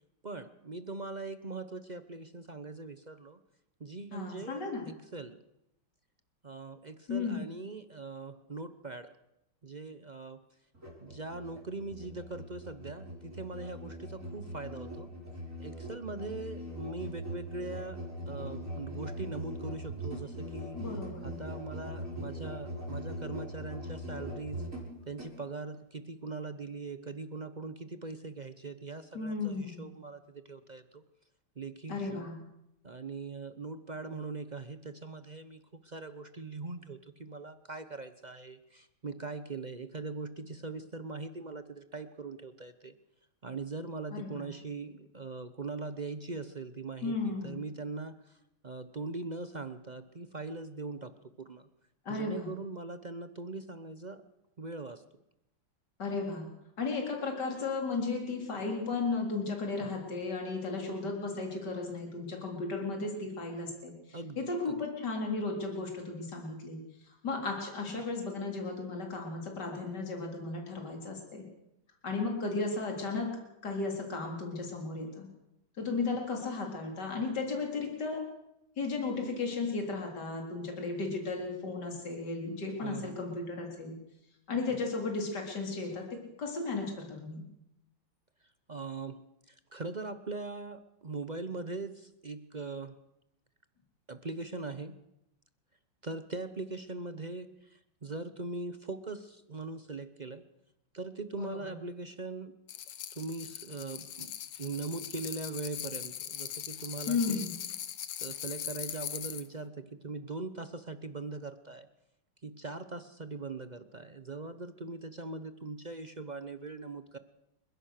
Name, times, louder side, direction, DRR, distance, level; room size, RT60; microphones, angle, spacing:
voice 1, 0.2-3.4 3.8-5.4 6.4-9.1 9.6-10.4 11.0-15.1 15.6-20.9 21.2-24.6 25.1-31.0 31.6-32.3 32.8-42.9 43.4-48.4 48.6-51.7 52.1-54.2 54.6-55.0 64.1-64.7 82.8-83.2 88.7-93.0 94.1-95.0 96.0-100.4 100.9-102.5 103.1-104.3 104.6-107.5 108.0-111.9 112.4-117.2, right 3 dB, 60° right, 10 dB, 0.4 m, -41 dB
voice 2, 4.1-4.9 7.1-7.5 20.7-21.3 29.1-29.8 31.9-32.3 44.1-44.4 47.0-47.6 52.1-52.5 56.0-56.4 56.8-66.8 67.1-71.4 72.0-73.3 73.6-75.3 75.8-78.2 78.8-83.9 84.5-87.4 101.4-101.7 107.1-107.5, left 3 dB, 50° left, 1 dB, 4.4 m, -35 dB
Musical instrument, 10.7-25.4, equal, 35° right, 6.7 m, -41 dB
sound 1, 102.7-109.5, left 11 dB, 80° left, 1.9 m, -40 dB
30.0 x 16.0 x 6.6 m, 0.86 s
omnidirectional pair, 2.3 m